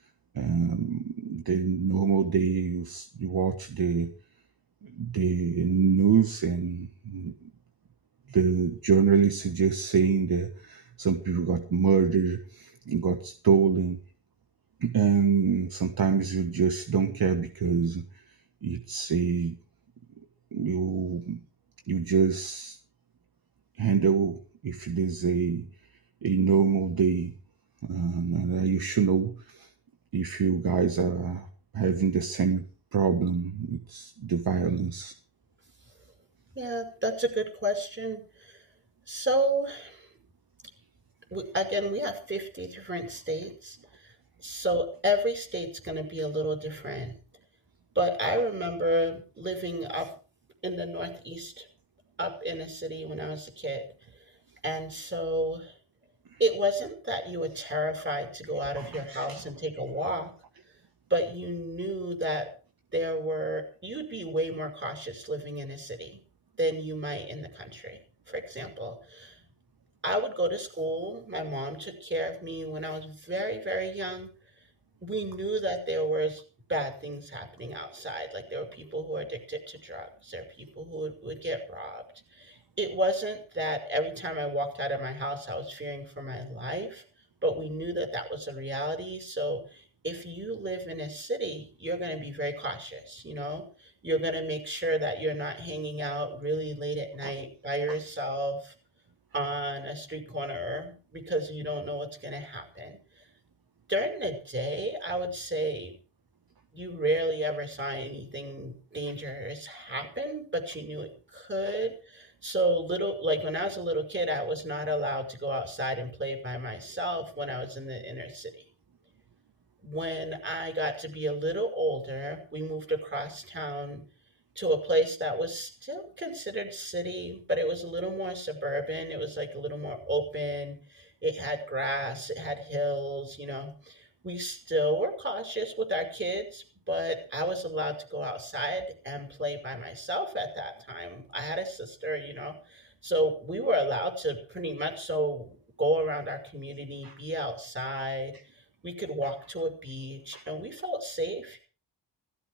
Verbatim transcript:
um, the normal day you s- you watch the the news and the journalists are just saying that some people got murdered, got stolen, and sometimes you just don't care because it's a you you just handle if it is a a normal day, um, and uh, you should know if you guys are having the same problem. It's the violence. Yeah, that's a good question. So, we, again, we have fifty different states. So, every state's going to be a little different. But I remember living up in the Northeast, up in a city when I was a kid. And so it wasn't that you were terrified to go out of your house and take a walk, but you knew that there were, you'd be way more cautious living in a city than you might in the country. For example, I would go to school. My mom took care of me when I was very, very young. We knew that there was bad things happening outside. Like there were people who are addicted to drugs. There are people who would, would get robbed. It wasn't that every time I walked out of my house, I was fearing for my life, but we knew that that was a reality. So if you live in a city, you're going to be very cautious. You know, you're going to make sure that you're not hanging out really late at night by yourself on a street corner because you don't know what's going to happen. During the day, I would say you rarely ever saw anything dangerous happen, but you knew it could. So little, like when I was a little kid, I was not allowed to go outside and play by myself when I was in the inner city. When I got to be a little older, we moved across town to a place that was still considered city, but it was a little more suburban. It was like a little more open. It had grass, it had hills, you know. We still were cautious with our kids, but I was allowed to go outside and play by myself at that time. I had a sister, you know. So we were allowed to pretty much so go around our community, be outside. We could walk to a beach and we felt safe.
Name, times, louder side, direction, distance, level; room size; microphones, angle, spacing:
voice 1, 0.3-4.1 4.8-7.3 8.3-14.0 14.8-18.2 18.6-19.6 20.5-21.4 21.9-22.8 23.8-25.7 26.2-27.3 27.8-29.7 30.1-31.5 31.7-35.1 56.3-56.4 58.8-59.4 97.2-97.3 147.0-147.2 150.3-150.4, right 6 dB, 55° right, 1.6 m, -26 dB
voice 2, 36.6-38.6 39.1-40.1 41.3-44.1 44.4-47.1 48.0-50.1 50.6-51.7 52.2-53.9 54.6-55.7 56.4-60.3 61.1-62.5 62.9-66.2 66.6-68.0 68.3-69.4 70.0-74.3 75.0-76.4 76.7-82.0 82.3-87.0 87.4-98.7 99.3-103.0 103.9-105.9 106.7-118.6 119.8-124.0 124.6-148.3 148.8-151.6, right 1 dB, 25° right, 5.5 m, -32 dB
17.0 x 15.0 x 4.9 m
wide cardioid pair, 130°, 43 cm